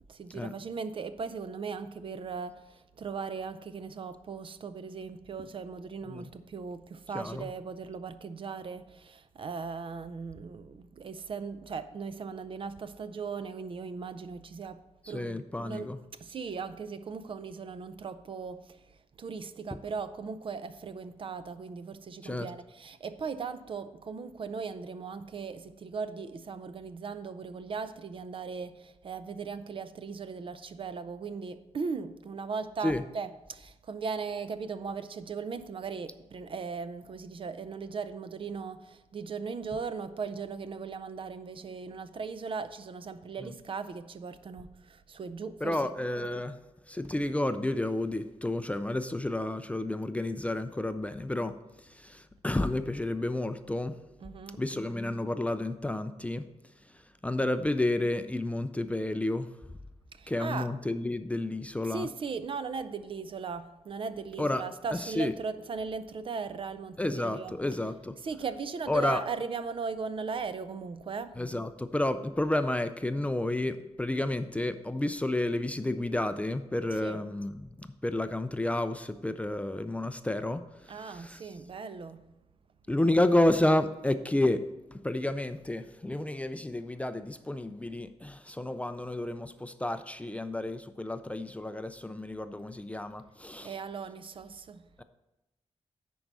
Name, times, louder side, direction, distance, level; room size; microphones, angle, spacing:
voice 1, 0.1-15.9 16.2-18.8 19.2-45.9 54.2-54.6 60.1-60.7 61.8-67.5 68.2-71.4 77.0-77.2 80.9-82.2 93.6-94.8, right 5 dB, 50° right, 0.5 m, -38 dB
voice 2, 7.1-7.5 15.0-16.0 22.2-22.5 32.8-33.0 43.4-43.5 45.6-54.1 54.5-56.5 56.8-59.6 60.3-62.1 64.4-64.6 64.9-65.3 67.0-68.2 68.9-69.2 71.4-81.5 82.9-93.7 95.0-95.1, left 1 dB, 10° left, 0.4 m, -31 dB
10.0 x 4.6 x 5.3 m
wide cardioid pair, 130°, 11 cm